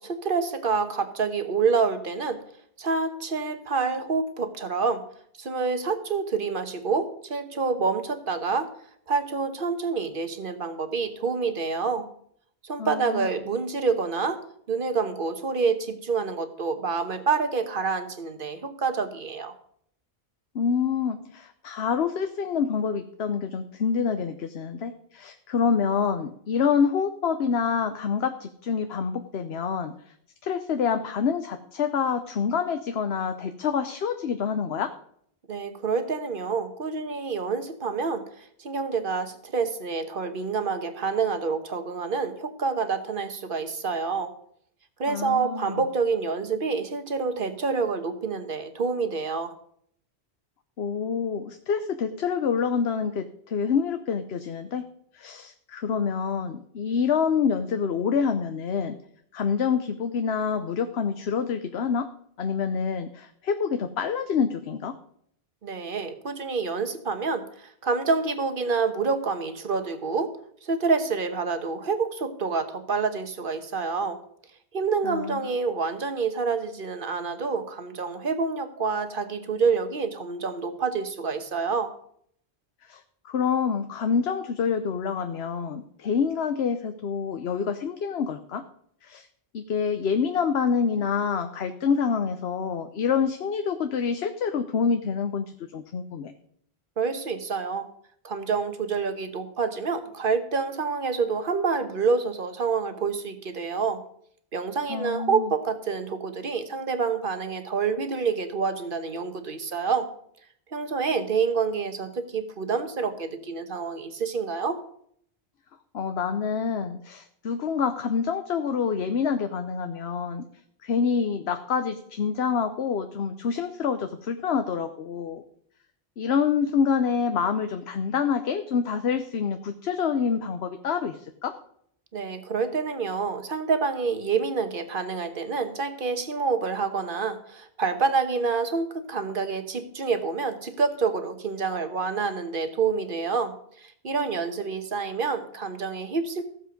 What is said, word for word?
스트레스가 갑자기 올라올 때는 사, 칠, 팔 호흡법처럼 숨을 사 초 들이마시고 칠 초 멈췄다가 팔 초 천천히 내쉬는 방법이 도움이 돼요. 아, 손바닥을 문지르거나 눈을 감고 소리에 집중하는 것도 마음을 빠르게 가라앉히는 데 효과적이에요. 음, 바로 쓸 수 있는 방법이 있다는 게 좀 든든하게 느껴지는데? 그러면 이런 호흡법이나 감각 집중이 반복되면 스트레스에 대한 반응 자체가 둔감해지거나 대처가 쉬워지기도 하는 거야? 네, 그럴 때는요, 꾸준히 연습하면 신경제가 스트레스에 덜 민감하게 반응하도록 적응하는 효과가 나타날 수가 있어요. 그래서 아. 반복적인 연습이 실제로 대처력을 높이는 데 도움이 돼요. 오, 스트레스 대처력이 올라간다는 게 되게 흥미롭게 느껴지는데? 그러면 이런 연습을 오래 하면은 감정 기복이나 무력감이 줄어들기도 하나? 아니면은 회복이 더 빨라지는 쪽인가? 네, 꾸준히 연습하면 감정 기복이나 무력감이 줄어들고 스트레스를 받아도 회복 속도가 더 빨라질 수가 있어요. 힘든 아, 감정이 완전히 사라지지는 않아도 감정 회복력과 자기 조절력이 점점 높아질 수가 있어요. 그럼 감정 조절력이 올라가면 대인관계에서도 여유가 생기는 걸까? 이게 예민한 반응이나 갈등 상황에서 이런 심리 도구들이 실제로 도움이 되는 건지도 좀 궁금해. 그럴 수 있어요. 감정 조절력이 높아지면 갈등 상황에서도 한 발 물러서서 상황을 볼 수 있게 돼요. 명상이나 아. 호흡법 같은 도구들이 상대방 반응에 덜 휘둘리게 도와준다는 연구도 있어요. 평소에 대인관계에서 특히 부담스럽게 느끼는 상황이 있으신가요? 어 나는 누군가 감정적으로 예민하게 반응하면 괜히 나까지 긴장하고 좀 조심스러워져서 불편하더라고. 이런 순간에 마음을 좀 단단하게 좀 다스릴 수 있는 구체적인 방법이 따로 있을까? 네, 그럴 때는요, 상대방이 예민하게 반응할 때는 짧게 심호흡을 하거나 발바닥이나 손끝 감각에 집중해 보면 즉각적으로 긴장을 완화하는 데 도움이 돼요. 이런 연습이 쌓이면 감정에 휩쓸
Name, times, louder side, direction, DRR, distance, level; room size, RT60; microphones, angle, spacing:
voice 1, 0.0-2.4 2.8-5.0 5.4-8.7 9.1-12.1 12.6-14.4 14.7-19.5 35.5-44.3 45.0-49.5 65.6-70.3 70.6-74.2 74.7-81.9 97.0-97.9 98.2-104.0 104.5-110.1 110.7-114.8 132.1-146.4, right 5 dB, 55° right, 8 dB, 1.4 m, -27 dB
voice 2, 12.8-13.3 20.5-29.9 30.4-34.9 45.1-45.8 50.8-54.9 55.1-59.0 59.3-62.1 62.4-65.0 75.0-75.5 82.9-88.6 89.0-89.3 89.5-95.4 95.7-96.3 104.9-105.5 115.9-120.4 120.8-125.4 126.2-131.6, left 6 dB, 75° left, 8 dB, 1.0 m, -27 dB
15.0 x 7.5 x 5.2 m, 0.65 s
omnidirectional pair, 1.1 m